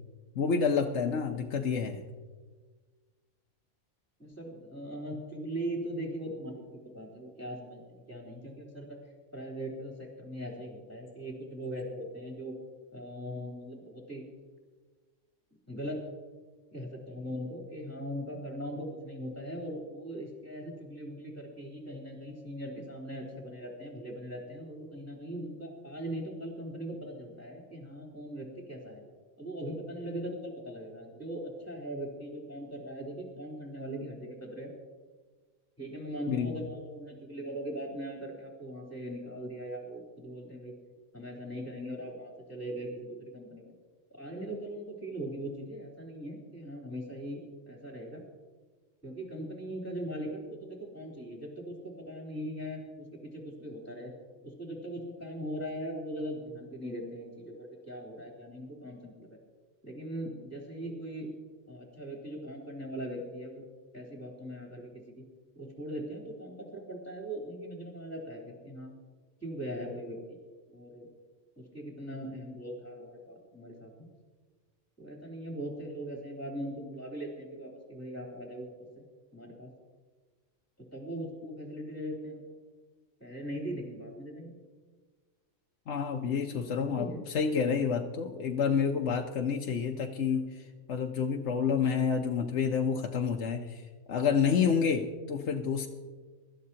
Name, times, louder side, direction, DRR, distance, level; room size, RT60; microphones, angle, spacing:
voice 1, 0.4-2.0 36.3-36.7 85.9-95.9, left 6 dB, 60° left, 1 dB, 1.0 m, -29 dB
voice 2, 4.2-9.0 9.3-12.5 12.9-14.2 15.7-16.0 16.7-29.0 29.4-34.7 35.8-40.7 41.1-43.7 44.1-48.2 49.0-54.1 54.4-59.4 59.8-61.3 61.7-63.6 63.9-65.2 65.5-68.9 69.4-70.4 70.7-71.1 71.7-74.1 75.0-79.0 79.3-79.7 80.8-82.4 83.2-84.5 86.7-87.2, right 1 dB, 10° left, -2 dB, 3.3 m, -40 dB
24.0 x 13.0 x 2.8 m, 1.4 s
omnidirectional pair, 1.5 m